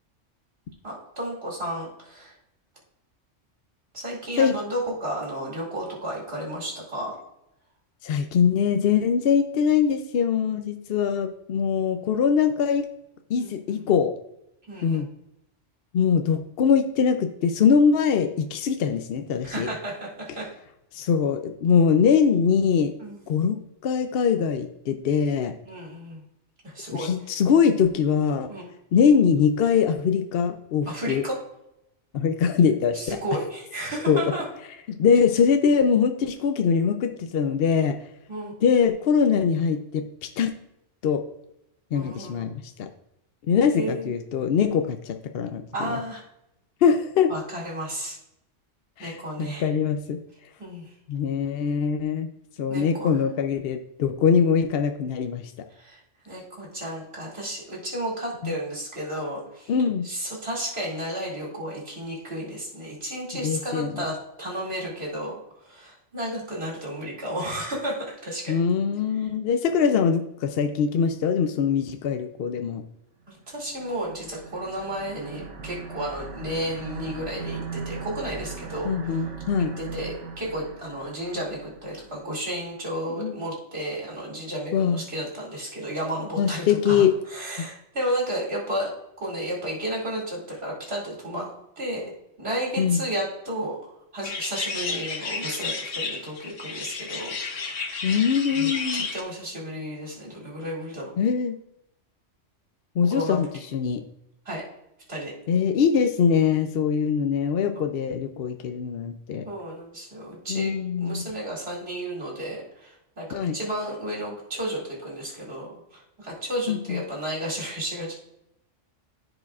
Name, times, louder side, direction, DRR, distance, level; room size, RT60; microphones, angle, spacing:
voice 1, 0.8-2.4 3.9-7.2 13.4-13.8 14.7-15.0 19.4-20.5 23.0-23.2 25.6-26.2 26.6-27.1 28.5-28.7 30.9-31.4 32.9-34.4 38.3-38.5 41.9-42.4 43.8-44.1 45.7-46.2 47.3-48.2 49.0-49.7 50.6-50.9 52.7-53.2 55.7-59.7 60.0-68.6 69.2-69.3 73.3-78.9 79.8-88.9 89.2-91.5 91.8-92.1 92.4-98.1 98.5-101.1 103.1-103.4 104.4-104.6 105.1-105.3 107.7-107.8 109.4-110.7 111.0-118.1, right 1 dB, 55° right, -3 dB, 2.8 m, -33 dB
voice 2, 8.0-12.9 13.3-14.1 14.8-15.1 15.9-19.7 20.9-22.9 23.3-23.6 23.8-25.5 26.9-28.5 28.9-31.2 32.1-33.2 34.1-34.2 35.0-38.0 38.6-40.5 41.0-41.2 41.9-42.9 43.5-45.6 45.9-46.0 46.8-47.3 49.0-50.2 51.1-52.3 52.6-55.5 58.4-58.5 59.7-60.0 63.4-64.0 68.5-72.8 78.8-79.7 83.2-83.4 84.7-85.0 86.4-87.1 92.8-93.0 98.0-99.1 101.2-101.6 103.0-104.0 105.5-109.4 110.5-111.2 113.3-113.6 116.7-117.0, left 6 dB, 60° left, 6 dB, 0.7 m, -22 dB
sound 1, 73.5-82.2, right 5 dB, 75° right, 1.6 m, -38 dB
sound 2, 94.2-99.2, left 4 dB, 80° left, 1.4 m, -32 dB
14.5 x 5.0 x 2.4 m, 0.83 s
omnidirectional pair, 1.3 m